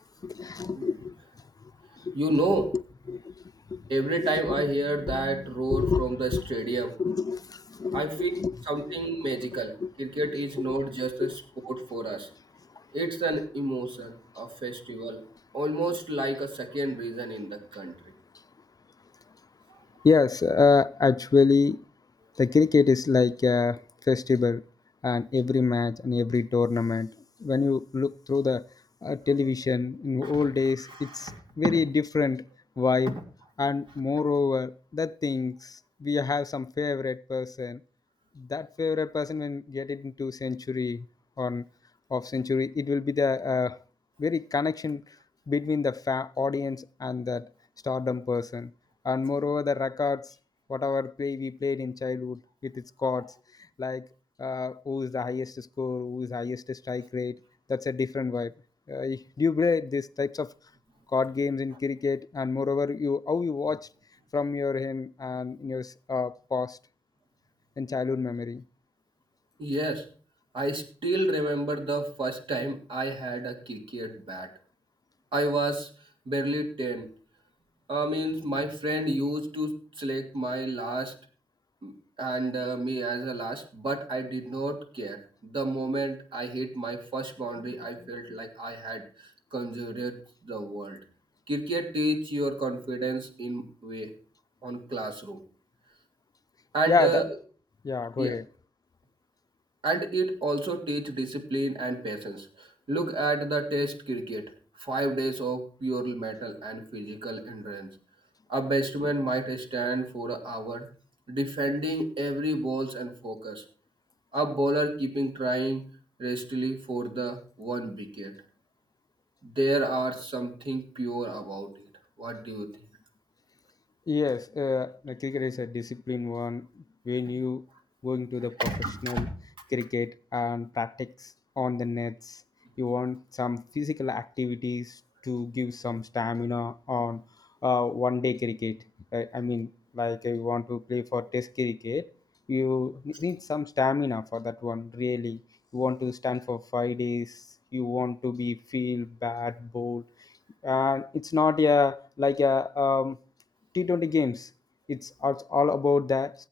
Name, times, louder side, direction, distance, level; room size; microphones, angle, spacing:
voice 1, 0.2-1.2 2.0-2.2 3.1-3.3 3.7-3.8 4.2-4.6 5.1-6.4 7.0-8.0 8.4-8.5 9.8-9.9 11.2-11.4 20.0-21.8 22.4-24.6 25.0-27.1 27.4-28.6 29.0-31.3 31.6-32.4 32.8-33.2 33.6-37.8 38.4-41.0 41.4-41.7 42.1-43.8 44.2-45.0 45.5-47.5 47.8-48.7 49.0-50.2 50.7-53.3 53.8-54.1 54.4-57.4 57.7-58.5 58.9-60.5 61.1-63.9 64.3-66.8 67.8-68.6 88.0-88.4 96.9-97.2 97.8-98.5 124.1-126.7 127.1-127.6 128.0-128.6 129.0-129.3 129.7-131.3 131.6-132.4 132.8-135.0 135.2-137.2 137.6-138.8 139.1-142.1 142.5-145.4 145.7-147.4 147.7-150.0 150.6-153.2 153.7-154.5 154.9-156.3, left 4 dB, 45° left, 0.5 m, -27 dB
voice 2, 2.1-2.7 3.9-6.9 7.9-8.3 8.6-12.3 12.9-15.2 15.5-17.9 30.2-30.4 30.9-31.4 69.6-70.0 70.5-74.5 75.3-75.9 76.3-77.1 77.9-81.1 81.8-81.9 82.2-90.1 90.4-91.0 91.5-94.1 94.6-95.4 96.7-97.3 98.2-98.4 99.8-104.4 104.8-107.9 108.5-110.9 111.3-113.6 114.3-115.8 116.2-118.3 119.4-121.7 122.2-122.7 128.6-129.3 136.5-136.6, right 2 dB, 70° right, 3.0 m, -30 dB
17.0 x 8.2 x 4.7 m
cardioid pair, 55°, 9 cm